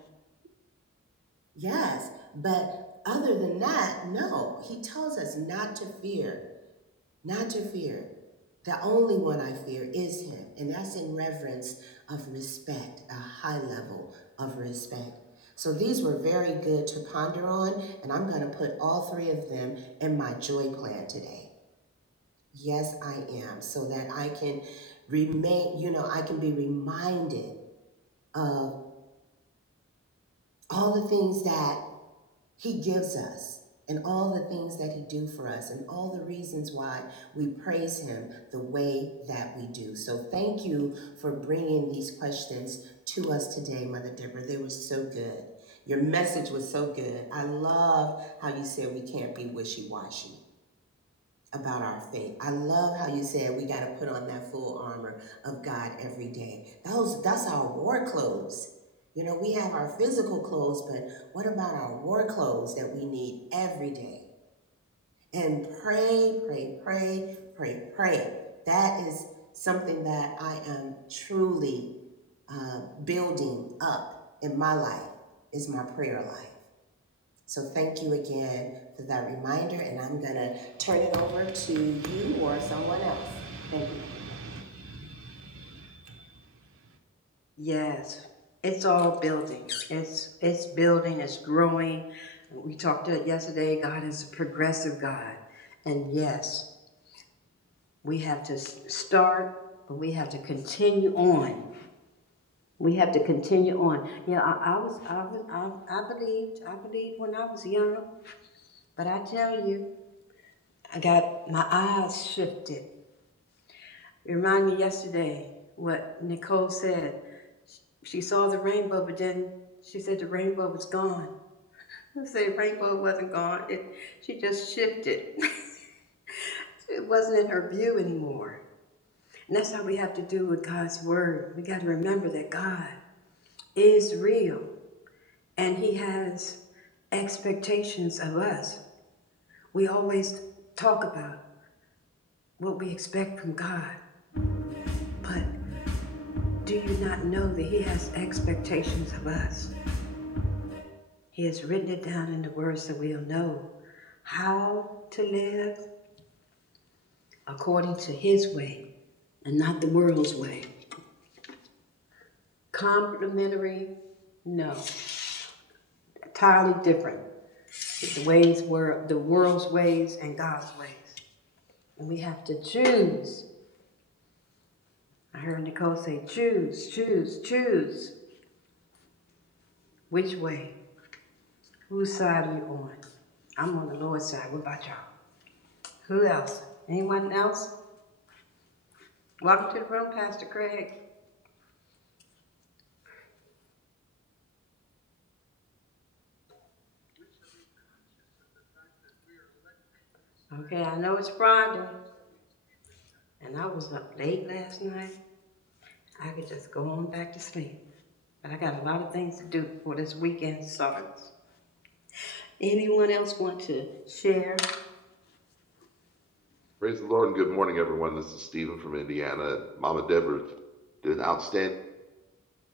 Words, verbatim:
Yes, but other than that, no. He tells us not to fear, not to fear. The only one I fear is him, and that's in reverence of respect, a high level of respect. So these were very good to ponder on, and I'm going to put all three of them in my joy plan today. Yes, I am, so that I can remain, you know, I can be reminded of all the things that he gives us and all the things that he do for us and all the reasons why we praise him the way that we do. So thank you for bringing these questions to us today, Mother Deborah. They were so good. Your message was so good. I love how you said we can't be wishy-washy about our faith. I love how you said we got to put on that full armor of God every day. Those, that's our war clothes. You know, we have our physical clothes, but what about our war clothes that we need every day? And pray, pray, pray, pray, pray. That is something that I am truly uh, building up in my life, is my prayer life. So thank you again for that reminder, and I'm going to turn it over to you or someone else. Thank you. Yes, it's all building. It's it's building, it's growing. We talked to it yesterday, God is a progressive God. And yes, we have to start, but we have to continue on. We have to continue on. Yeah, I, I was, I, I, I believed, I believed when I was young, but I tell you, I got my eyes shifted. It reminded me yesterday what Nicole said. She saw the rainbow, but then she said the rainbow was gone. I said the rainbow wasn't gone. It, she just shifted. It wasn't in her view anymore. And that's how we have to do with God's word. We got to remember that God is real, and he has expectations of us. We always talk about what we expect from God, but do you not know that he has expectations of us? He has written it down in the words so we'll know how to live according to his way and not the world's way. Complementary? No. Entirely different. The ways were the world's ways and God's ways. And we have to choose. I heard Nicole say, choose, choose, choose. Which way? Whose side are you on? I'm on the Lord's side. What about y'all? Who else? Anyone else? Welcome to the room, Pastor Craig. Okay, I know it's Friday, and I was up late last night. I could just go on back to sleep, but I got a lot of things to do before this weekend starts. Anyone else want to share? Praise the Lord and good morning, everyone. This is Stephen from Indiana. Mama Deborah did an outstanding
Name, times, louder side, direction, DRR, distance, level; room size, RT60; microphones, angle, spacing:
voice 1, 1.6-2.1 2.3-2.8 3.0-6.4 7.2-8.1 8.6-15.1 15.4-21.4 22.5-27.5 28.3-28.8 30.7-31.8 32.6-33.6 33.9-45.4 45.7-50.4 51.5-56.6 56.8-58.6 59.1-64.2 65.3-68.3 68.7-69.2 69.6-71.9 72.5-74.1 74.4-75.1 75.5-76.5 77.5-86.4, right 2 dB, 80° right, 5 dB, 0.8 m, -30 dB
voice 2, 87.6-88.2 88.6-96.6 97.1-97.2 98.0-99.5 99.9-101.9 102.8-108.3 109.0-109.9 110.9-112.8 113.7-115.5 115.8-117.1 118.0-119.5 119.9-121.3 121.9-125.9 126.3-128.6 129.3-133.0 133.8-134.6 135.6-136.6 137.1-138.8 139.7-140.3 140.8-141.4 142.6-144.0 145.2-145.4 146.7-149.7 151.4-153.6 154.0-155.7 157.5-158.8 159.4-161.0 162.7-163.9 164.4-165.5 166.3-167.2 167.7-171.0 172.0-173.4 175.3-178.1 180.1-180.7 181.9-183.0 183.6-185.1 186.0-186.6 186.9-187.7 189.4-190.9 193.1-193.2 200.5-201.9 203.4-205.2 206.2-207.7 208.4-211.3 212.1-214.8, left 2 dB, 50° left, 6 dB, 0.6 m, -27 dB
sound 1, 144.3-150.8, left 1 dB, 70° left, 2.1 m, -32 dB
voice 3, 216.8-220.4 221.0-221.7, right 1 dB, 5° right, 4 dB, 0.4 m, -28 dB
6.2 x 4.5 x 6.0 m, 1.1 s
head